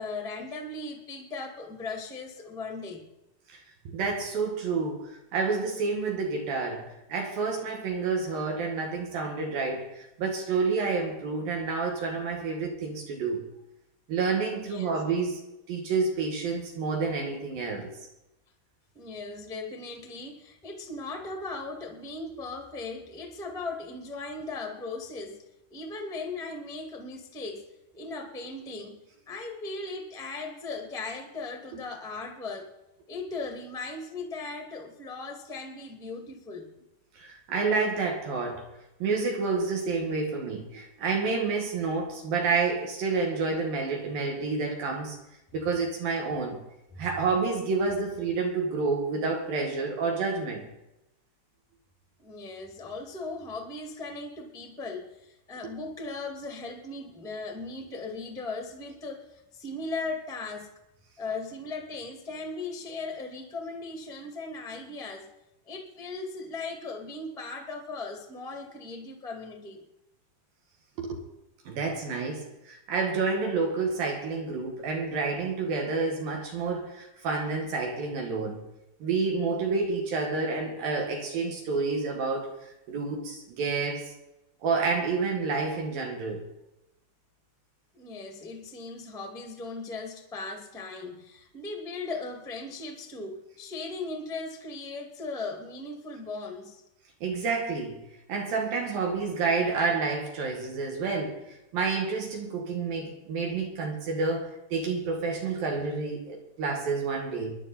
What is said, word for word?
uh, randomly picked up brushes one day. That's so true. I was the same with the guitar. At first, my fingers hurt and nothing sounded right, but slowly I improved, and now it's one of my favorite things to do. Learning through Yes. hobbies teaches patience more than anything else. Yes, definitely. It's not about being perfect, it's about enjoying the process. Even when I make mistakes in a painting, I feel it adds a character to the artwork. It uh, reminds me that flaws can be beautiful. I like that thought. Music works the same way for me. I may miss notes, but I still enjoy the mel- melody that comes because it's my own. Ha- hobbies give us the freedom to grow without pressure or judgment. Yes, also hobbies connect to people. Uh, book clubs help me uh, meet readers with similar task, uh, similar taste, and we share recommendations and ideas. It feels like uh, being part of a small creative community. That's nice. I've joined a local cycling group, and riding together is much more fun than cycling alone. We motivate each other and uh, exchange stories about routes, gears, or and even life in general. Yes, it seems hobbies don't just pass time. They build uh, friendships too. Sharing interests creates uh, meaningful bonds. Exactly. And sometimes hobbies guide our life choices as well. My interest in cooking make, made me consider taking professional culinary classes one day.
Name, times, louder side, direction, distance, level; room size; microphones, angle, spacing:
voice 1, 0.0-3.0 14.6-15.0 18.9-25.4 25.7-27.7 27.9-29.0 29.3-32.7 33.1-36.7 46.9-47.1 52.2-60.7 61.2-65.3 65.6-69.8 87.9-96.8, left 3 dB, 5° left, 0.4 m, -38 dB
voice 2, 3.8-13.5 14.1-15.4 15.7-17.9 37.1-38.7 39.0-45.2 45.5-46.6 47.0-50.7 71.0-71.2 71.6-78.6 79.0-82.5 82.9-84.1 84.6-86.4 97.2-98.0 98.3-107.5, right 4 dB, 60° right, 3.4 m, -29 dB
24.5 x 10.5 x 4.4 m
omnidirectional pair, 5.1 m